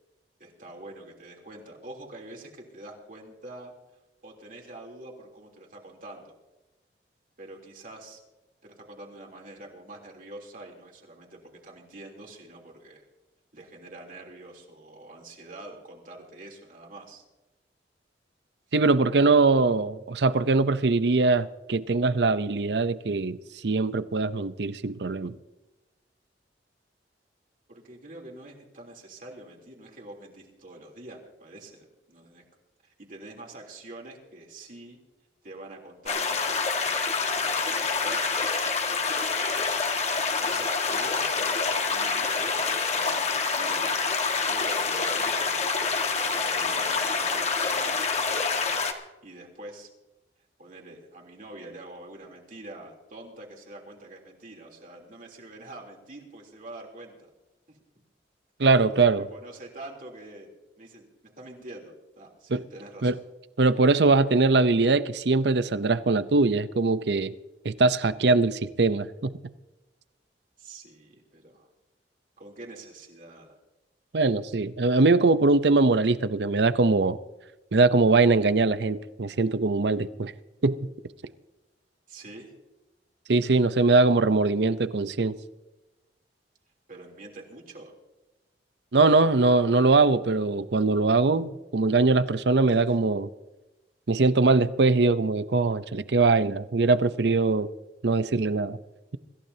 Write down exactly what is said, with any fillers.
está bueno que te des cuenta. Ojo que hay veces que te das cuenta o tenés la duda por cómo te lo está contando, pero quizás te lo está contando de una manera como más nerviosa y no es solamente porque está mintiendo, sino porque le genera nervios o ansiedad contarte eso nada más. Sí, pero ¿por qué no, o sea, por qué no preferiría que tengas la habilidad de que siempre puedas mentir sin problema? Porque creo que no es tan necesario mentir, no es que vos mentís todos los días, me parece. No tenés, y tenés más acciones que sí te van a contar. Y después ponerle a mi novia, le hago alguna mentira tonta que se da cuenta que es mentira. O sea, no me sirve de nada mentir porque se va a dar cuenta. Claro, Porque me claro. conoce tanto que me dice, me estás mintiendo. Ah, sí, Pe- tenés razón. pe- Pero, por eso vas a tener la habilidad de que siempre te saldrás con la tuya. Es como que estás hackeando el sistema. Sí, pero ¿con qué necesidad? Bueno, sí. A a mí como por un tema moralista, porque me da como, me da como vaina engañar a la gente. Me siento como mal después. Sí, Sí, sí, no sé, me da como remordimiento de conciencia. pero mientes mucho. No, no, no, no lo hago, pero cuando lo hago, como engaño a las personas, me da como, me siento mal después y digo como que, cónchale, qué vaina. Hubiera preferido no decirle nada.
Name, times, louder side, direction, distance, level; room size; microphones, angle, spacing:
voice 1, 0.4-3.7 4.2-6.3 7.4-8.2 8.6-13.0 13.5-17.2 27.7-32.4 32.8-35.0 35.4-38.3 40.4-44.0 44.3-45.6 46.2-48.1 49.2-49.9 50.6-57.2 57.7-57.8 59.0-60.5 60.8-61.1 61.4-63.2 70.6-71.7 72.4-73.6 82.1-82.5 86.9-88.0 92.7-92.9, right 2 dB, 50° right, 3.3 m, -45 dB
voice 2, 18.7-25.3 58.6-59.2 62.5-62.6 63.0-63.1 63.6-67.3 67.6-69.3 74.1-77.2 77.7-80.3 80.6-80.9 83.3-85.4 88.9-93.3 94.1-97.7 98.0-98.8, right 3 dB, 70° right, 0.7 m, -22 dB
sound 1, 36.1-48.9, left 4 dB, 40° left, 1.5 m, -27 dB
26.0 x 15.0 x 2.8 m
head